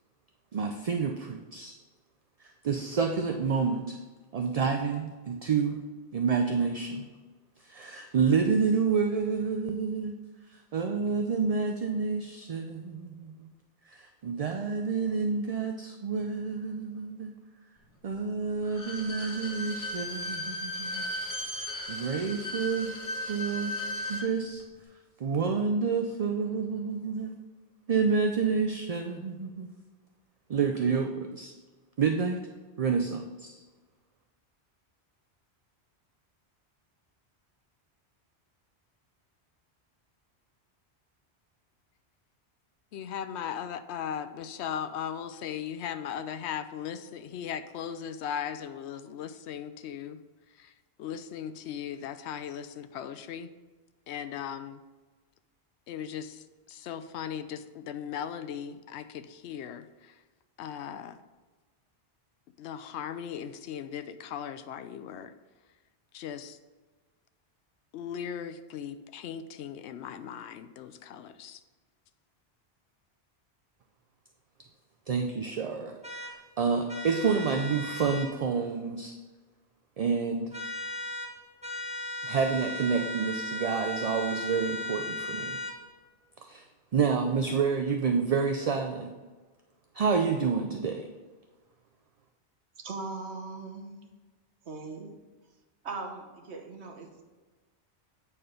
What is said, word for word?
my fingerprints, this succulent moment of diving into imagination. Living in a world of imagination, diving in God's world of imagination, grateful for this wonderful imagination. Lyrically Opus, Midnight Renaissance. You have my other, uh, Michelle, I will say you had my other half listening. He had closed his eyes and was listening to, listening to you. That's how he listened to poetry. And um, it was just so funny, just the melody I could hear, uh, the harmony and seeing vivid colors while you were just lyrically painting in my mind those colors. Thank you, Shara. Uh, it's one of my new fun poems, and having that connectedness to God is always very important for me. Now, Miss Rare, you've been very silent. How are you doing today? Um, hey. Um, yeah, you know, it's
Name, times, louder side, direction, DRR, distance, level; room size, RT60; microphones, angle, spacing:
voice 1, 0.5-1.7 2.6-4.0 4.3-5.8 6.1-7.1 7.6-10.1 10.7-13.5 13.9-17.3 18.0-21.1 21.9-22.9 23.3-23.7 24.1-24.6 25.2-27.4 27.9-29.7 30.5-31.5 32.0-32.4 32.8-33.6 75.1-79.1 80.0-80.5 82.2-85.6 86.5-86.7 86.9-89.1 89.9-91.1, right 5 dB, 45° right, 4 dB, 0.5 m, -29 dB
Bowed string instrument, 18.6-24.3 24.6-24.7, left 1 dB, 30° left, 1.2 m, -36 dB
voice 2, 42.9-50.2 50.5-53.5 54.1-54.8 55.9-60.2 60.6-61.2 62.6-65.3 66.1-66.6 67.9-71.6, left 8 dB, 85° left, 11 dB, 0.9 m, -38 dB
sound 1, 76.0-76.3 76.9-78.3 80.5-81.3 81.6-85.8, left 1 dB, 5° right, 1.2 m, -36 dB
voice 3, 92.8-94.1 94.6-95.1 95.8-97.2, right 3 dB, 80° right, 3 dB, 1.3 m, -39 dB
8.7 x 4.3 x 5.0 m, 1.3 s
omnidirectional pair, 1.1 m